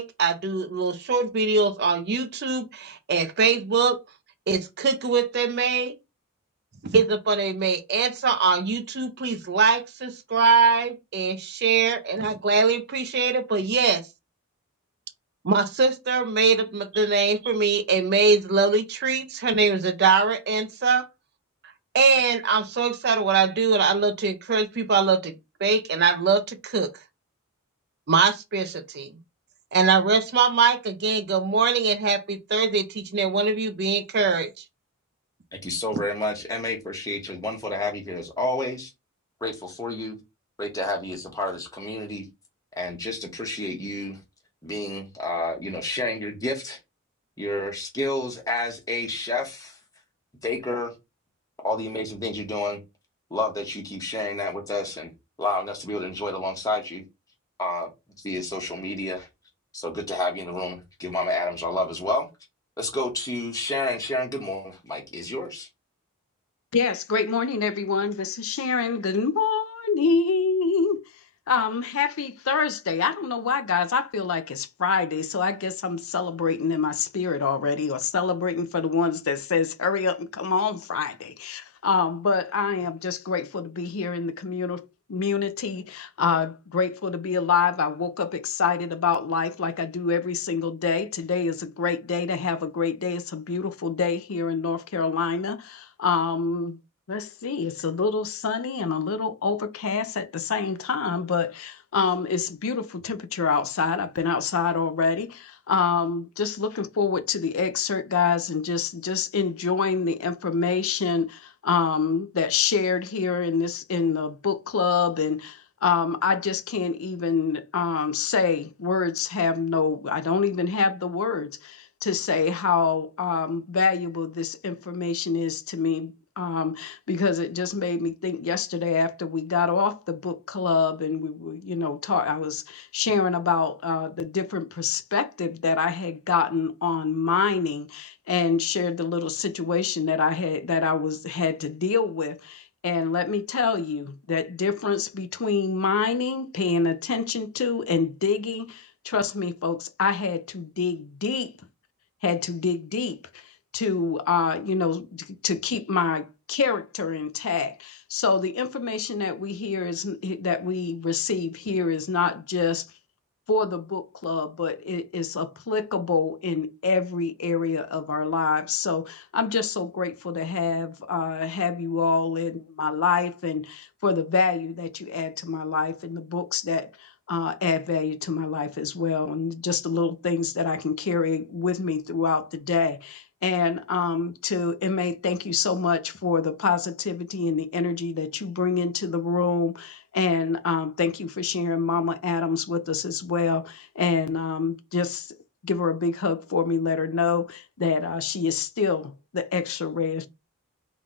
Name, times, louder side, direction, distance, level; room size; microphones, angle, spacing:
voice 1, 0.0-4.0 4.5-6.0 6.9-14.0 15.4-21.1 21.9-25.3 25.6-26.9 28.1-29.1 29.7-34.5, right 4 dB, 50° right, 0.6 m, -22 dB
voice 2, 35.6-38.9 39.4-40.2 40.6-42.3 42.8-44.2 44.6-46.8 47.4-49.8 50.4-50.9 51.6-52.8 53.3-55.1 55.4-57.0 57.6-57.9 58.2-59.3 59.7-62.3 62.8-65.7, left 2 dB, 15° left, 1.2 m, -29 dB
voice 3, 66.7-71.0 71.5-96.8 97.1-151.5 152.2-153.4 153.7-162.8 163.5-195.4 195.6-200.3, left 5 dB, 75° left, 0.6 m, -26 dB
3.9 x 3.6 x 3.1 m
head